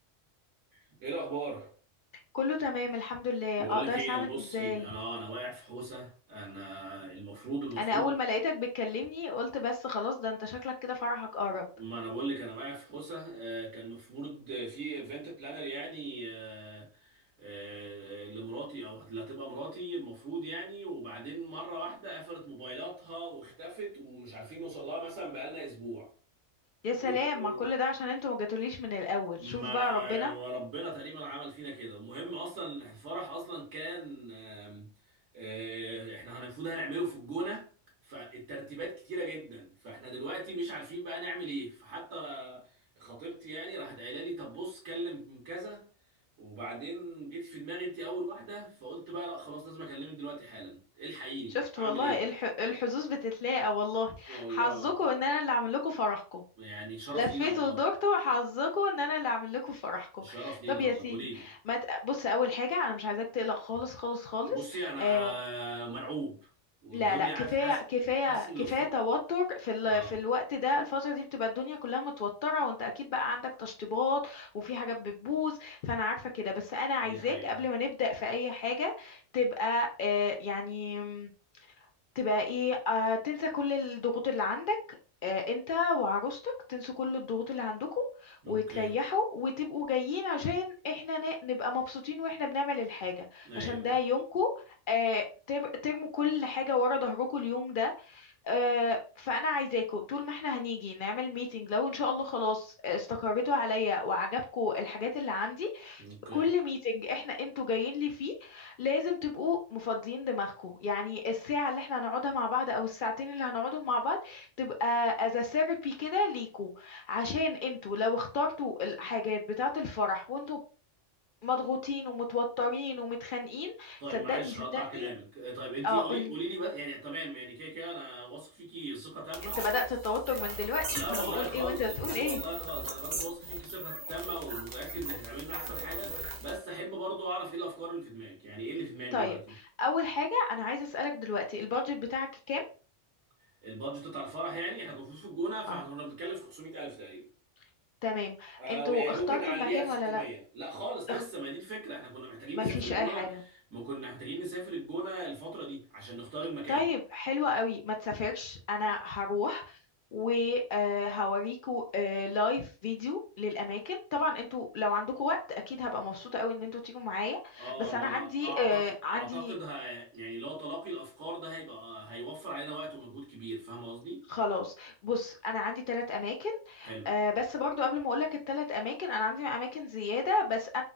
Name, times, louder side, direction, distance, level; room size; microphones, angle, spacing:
voice 1, 1.0-1.7 3.6-8.1 11.5-26.1 27.0-27.7 29.4-34.9 35.3-37.7 38.0-42.6 43.0-45.9 46.4-52.2 54.3-55.0 56.6-57.8 60.2-61.5 64.5-66.5 66.8-67.8 68.2-68.9 69.8-70.1 77.0-77.5 88.4-88.9 93.4-93.9 106.0-106.5 124.0-129.6 130.9-139.4 143.6-147.3 148.6-153.3 153.7-156.9 158.9-159.0 167.6-174.2 176.8-177.1, right 2 dB, 75° right, 1.4 m, -39 dB
voice 2, 2.3-4.9 7.8-11.7 26.8-30.3 51.5-56.4 57.1-65.3 66.9-81.3 82.2-85.0 85.2-94.5 94.9-106.0 106.3-120.6 121.4-125.1 125.8-126.3 129.4-132.4 139.1-139.4 139.8-142.6 145.7-145.8 148.0-150.2 151.1-151.2 152.5-153.4 156.7-159.8 160.1-169.5 174.3-180.8, left 4 dB, 60° left, 0.6 m, -31 dB
sound 1, 129.3-136.6, right 3 dB, 45° right, 0.6 m, -39 dB
3.5 x 2.0 x 2.4 m
omnidirectional pair, 1.2 m